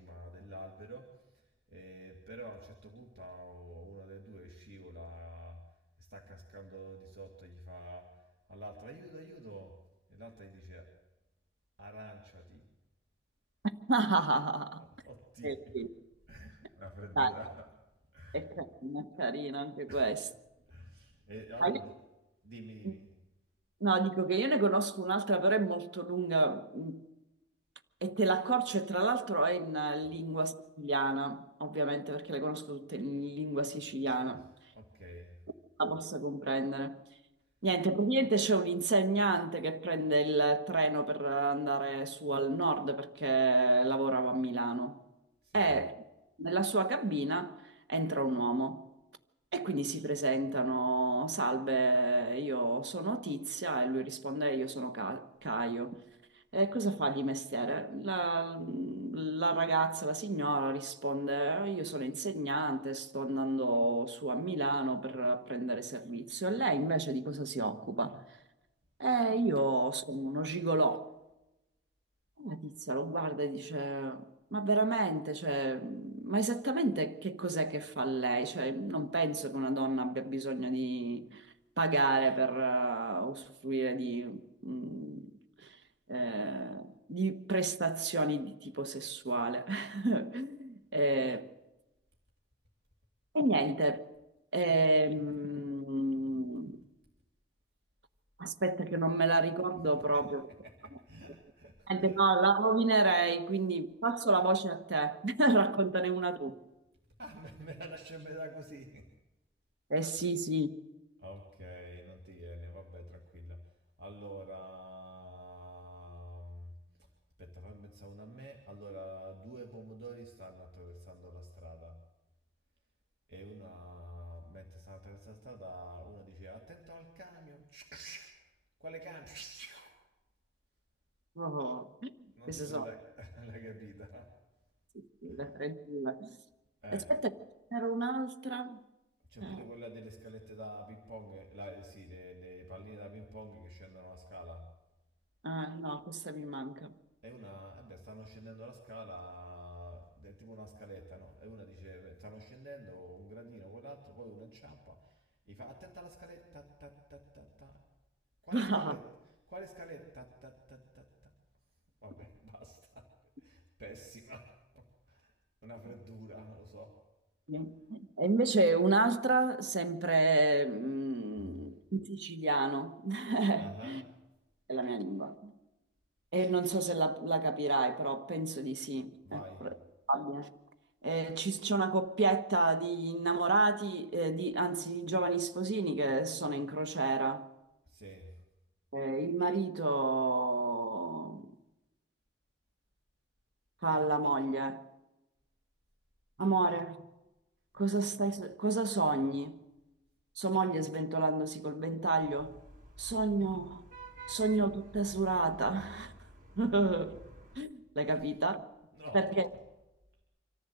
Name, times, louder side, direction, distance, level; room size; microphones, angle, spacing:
voice 1, 0.0-5.6 6.0-9.7 10.1-10.9 11.8-12.6 14.8-15.9 16.3-17.7 18.1-18.6 19.9-20.1 20.7-22.0 22.4-23.1 34.3-35.3 45.4-45.7 99.8-102.2 103.5-103.6 107.2-109.0 110.2-110.3 111.2-113.7 114.0-116.7 117.4-122.0 123.3-128.3 128.8-129.9 132.4-134.3 135.3-135.5 136.8-137.1 139.3-144.6 147.2-157.8 158.4-161.3 162.0-163.0 163.4-165.3 165.6-166.9 171.4-171.6 173.6-174.0 179.2-179.7 187.8-188.4 208.1-208.3 208.9-209.6, right 1 dB, 65° right, 2.4 m, -48 dB
voice 2, 13.9-14.8 15.4-15.9 17.2-17.3 18.3-20.2 21.6-21.8 22.8-22.9 23.8-27.0 28.0-34.4 35.8-37.0 37.6-45.0 45.5-46.0 46.4-47.5 47.9-48.8 49.5-56.0 56.5-68.2 69.0-71.1 72.4-74.2 74.5-81.4 81.8-85.3 86.1-91.5 93.3-94.1 94.5-96.8 98.4-100.4 101.9-106.6 109.9-110.7 131.4-132.1 132.5-132.8 135.2-136.3 136.9-137.2 137.7-138.8 139.4-139.6 145.4-146.9 158.5-159.0 167.5-174.0 174.7-175.5 176.3-179.4 180.1-180.5 181.0-187.5 188.9-191.5 193.8-194.8 196.4-197.0 197.7-199.6 200.4-202.6 203.0-203.8 204.3-206.1 206.6-207.2 207.5-208.6 209.1-209.5, right 2 dB, 85° right, 1.2 m, -31 dB
Vehicle horn car horn honking / Traffic noise roadway noise, 202.2-207.5, right 2 dB, 45° right, 1.9 m, -52 dB
25.0 x 14.5 x 7.9 m
head